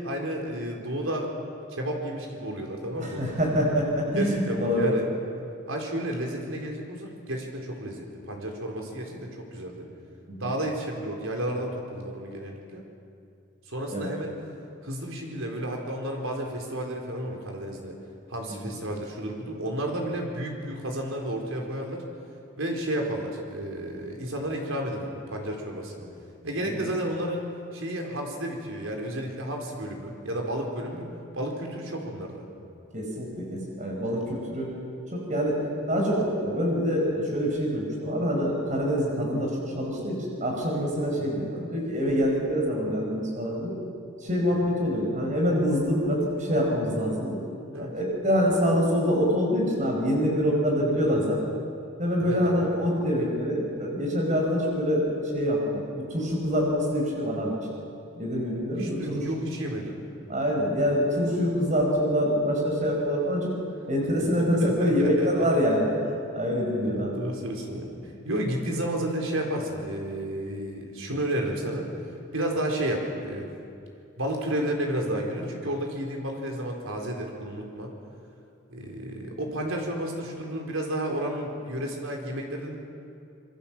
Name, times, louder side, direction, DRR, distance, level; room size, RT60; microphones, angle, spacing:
voice 1, 0.0-1.3 1.7-3.4 4.1-5.1 5.7-9.9 10.4-12.8 13.7-14.3 14.8-18.0 18.3-22.1 22.6-26.1 26.4-32.4 41.2-41.4 44.6-44.7 47.7-47.9 52.2-52.8 58.8-60.0 64.2-65.6 66.8-71.9 72.3-73.5 74.2-77.9 78.7-82.8, right 1 dB, 70° right, 1 dB, 4.3 m, -32 dB
voice 2, 3.0-5.0 10.3-10.5 13.9-14.1 18.6-18.7 26.6-26.8 32.9-34.7 35.1-43.7 44.2-47.5 47.8-51.4 52.0-55.6 56.0-57.5 58.2-59.2 60.3-63.5 63.9-67.2, equal, 35° right, -1 dB, 5.3 m, -25 dB
26.5 x 23.0 x 7.4 m, 2.5 s
head